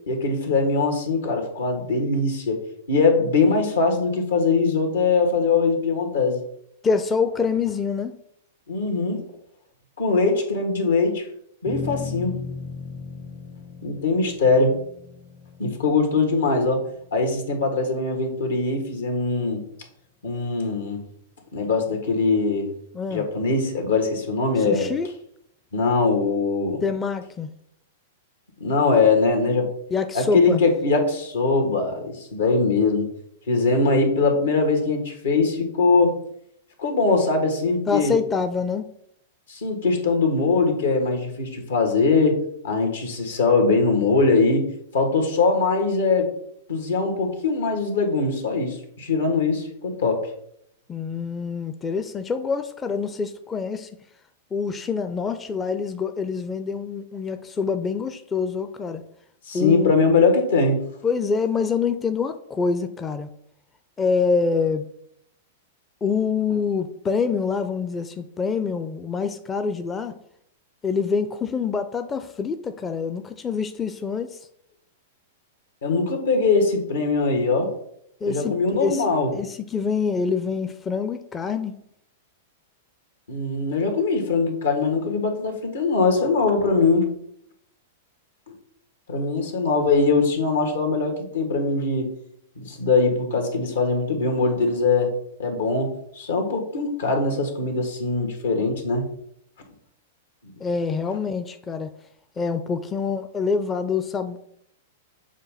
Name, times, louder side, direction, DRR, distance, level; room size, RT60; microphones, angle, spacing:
voice 1, 0.1-2.6 2.9-6.4 8.7-9.2 10.0-11.2 11.6-12.4 13.8-14.8 15.6-16.8 17.1-19.6 20.2-21.1 21.5-22.7 23.1-24.9 25.7-26.8 28.6-29.7 30.1-33.1 33.5-36.2 36.8-38.1 39.5-42.4 42.6-44.7 44.9-46.3 46.7-50.3 59.4-60.9 75.8-77.7 78.2-79.3 83.3-87.1 88.5-88.6 89.1-92.1 92.6-95.1 95.4-99.1, left 3 dB, 80° left, 4 dB, 1.7 m, -21 dB
voice 2, 6.8-8.2 22.9-23.3 24.7-25.1 26.8-27.5 29.9-30.6 37.9-38.8 50.9-53.9 54.5-59.0 59.5-59.9 61.0-63.3 64.0-64.8 66.0-70.1 70.8-74.4 78.2-78.5 78.8-79.0 79.3-81.8 100.6-101.9 102.4-104.4, left 5 dB, 20° left, 8 dB, 0.5 m, -25 dB
sound 1, 11.7-18.2, left 5 dB, 45° left, 0.9 m, -37 dB
7.3 x 2.6 x 5.6 m, 0.71 s
hypercardioid pair, 105°, 0 cm